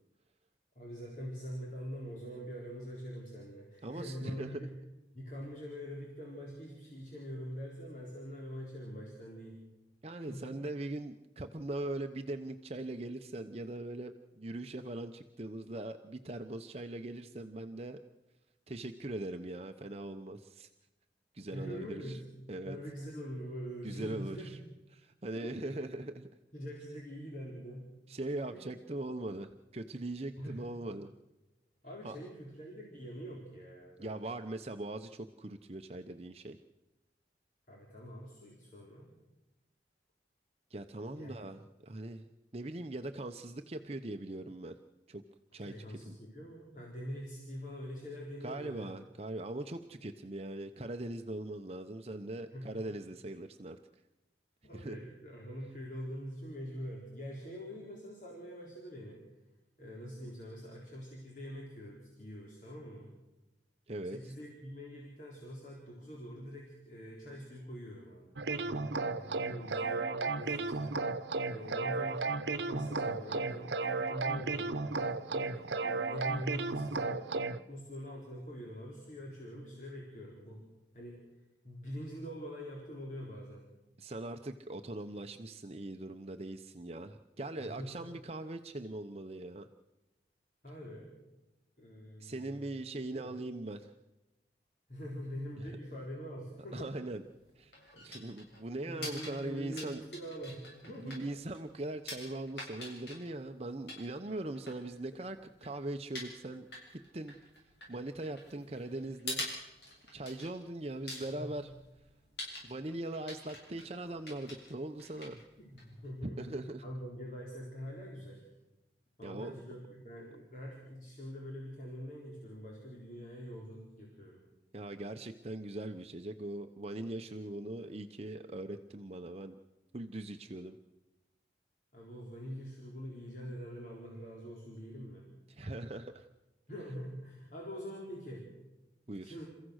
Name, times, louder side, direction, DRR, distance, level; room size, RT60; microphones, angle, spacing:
voice 1, 0.8-4.7 5.1-9.6 10.2-10.5 21.5-22.2 22.6-24.5 25.3-25.6 26.5-27.9 28.4-28.6 30.4-30.6 31.8-34.3 37.7-39.1 41.1-41.3 45.6-48.9 52.5-52.8 54.6-59.2 59.8-63.1 64.1-68.3 68.6-72.2 72.6-77.2 77.7-80.6 80.9-81.2 81.6-83.6 87.6-88.0 90.6-91.1 91.8-92.7 93.1-93.3 94.9-96.9 97.9-98.0 98.8-101.2 111.3-111.5 115.6-116.5 116.8-118.5 119.2-124.4 131.9-135.3 136.7-138.5 139.2-139.5, equal, 45° left, -2 dB, 4.0 m, -44 dB
voice 2, 3.8-4.7 10.0-18.0 18.7-20.7 21.3-22.2 22.5-22.8 23.8-24.6 24.9-26.3 28.1-31.1 32.0-32.2 34.0-36.6 40.7-42.2 42.5-44.8 45.1-45.2 45.5-46.2 48.4-53.8 54.7-55.0 63.9-64.3 84.0-89.7 92.2-93.9 96.7-97.2 97.6-97.7 98.0-100.0 101.0-106.7 106.9-107.4 107.9-109.5 110.1-111.7 112.6-115.4 116.2-116.8 119.2-119.5 124.7-129.5 129.9-130.8 135.5-136.3 139.1-139.4, right 2 dB, 35° right, 6 dB, 0.8 m, -41 dB
sound 1, 68.4-77.6, right 3 dB, 85° right, 0.9 m, -34 dB
sound 2, 97.2-116.2, left 1 dB, 70° left, 7.7 m, -47 dB
29.0 x 15.0 x 6.5 m, 1.0 s
head